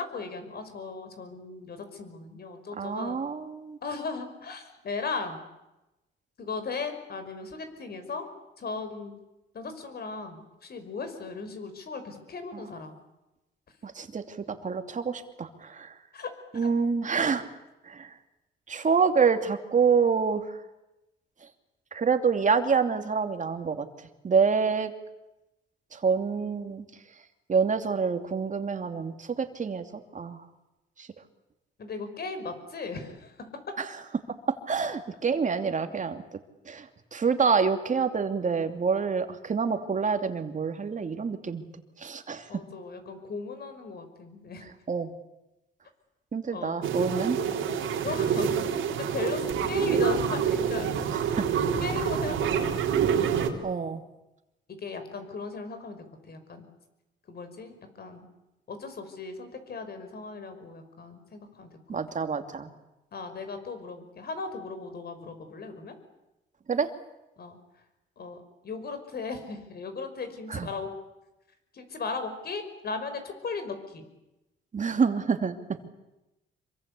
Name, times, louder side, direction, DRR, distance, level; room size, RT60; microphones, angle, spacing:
voice 1, 0.0-3.2 3.8-5.4 6.4-8.3 8.6-9.1 9.5-13.0 16.1-16.3 31.8-33.7 42.5-44.7 46.5-46.9 47.9-50.9 51.8-52.8 54.7-56.6 57.3-58.3 58.7-61.7 63.1-65.9 67.4-67.6 68.2-70.9 71.7-74.1, left 4 dB, 50° left, 8 dB, 5.7 m, -37 dB
voice 2, 2.8-3.8 12.5-12.6 13.8-16.0 16.5-17.4 17.8-18.1 18.7-20.6 21.4-21.5 21.9-23.9 24.2-24.9 25.9-26.8 27.5-29.9 30.1-30.5 31.0-31.1 34.7-36.2 36.7-41.6 42.0-42.6 44.9-45.1 46.3-47.4 51.4-51.5 53.6-54.0 61.9-62.7 66.7-66.9 70.5-70.7 74.7-75.8, right 5 dB, 40° right, 7 dB, 2.8 m, -27 dB
sound 1, 46.8-53.5, right 7 dB, 80° right, 3.7 m, -27 dB
26.5 x 24.0 x 8.5 m, 0.95 s
cardioid pair, 90°, 20 cm